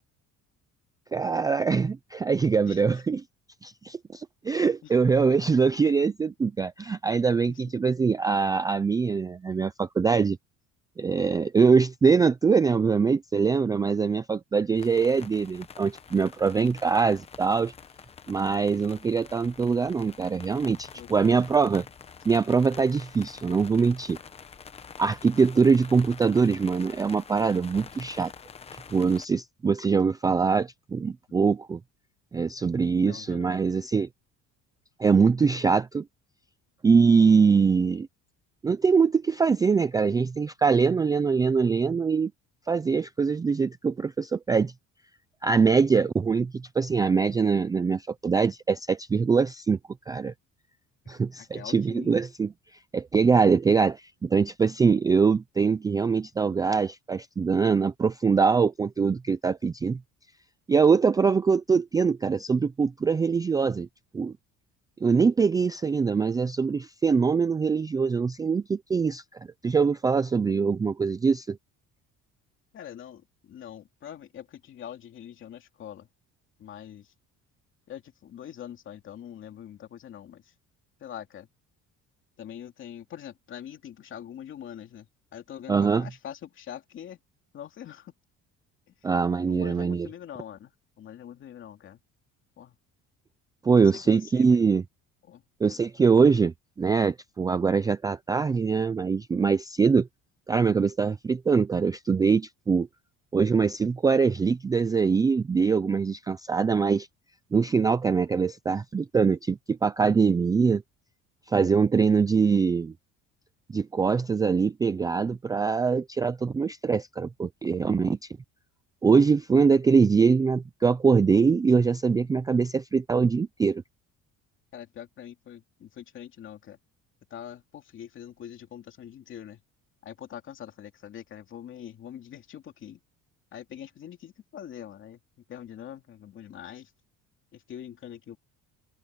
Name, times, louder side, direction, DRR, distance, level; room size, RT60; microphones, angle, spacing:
voice 1, 1.1-3.2 3.6-10.4 11.0-17.7 18.3-21.8 22.3-24.2 25.0-28.3 28.9-31.8 32.3-34.1 35.0-36.0 36.8-38.1 38.6-42.3 42.7-44.7 45.4-49.8 50.1-50.3 51.1-52.5 52.9-60.0 60.7-63.9 64.1-64.3 65.0-69.2 69.6-71.6 85.7-86.1 89.0-90.1 93.6-94.8 95.6-100.1 100.5-102.9 103.3-107.1 107.5-110.8 111.5-112.9 113.7-118.2 119.0-123.8, right 5 dB, 15° right, 0.3 m, -23 dB
Rain on umbrella, 14.7-29.2, left 6 dB, 20° left, 0.8 m, -47 dB
voice 2, 20.9-21.5 33.0-33.6 51.0-52.1 72.7-76.1 76.6-77.1 77.9-80.5 81.0-81.5 82.4-87.2 87.5-88.1 89.5-90.7 91.0-92.0 92.6-92.8 93.9-94.6 95.2-95.4 124.7-126.8 127.3-129.6 130.0-133.0 133.5-135.2 135.5-136.9 137.5-138.4, left 10 dB, 40° left, 2.8 m, -43 dB
open air
cardioid pair, 165°, 30 cm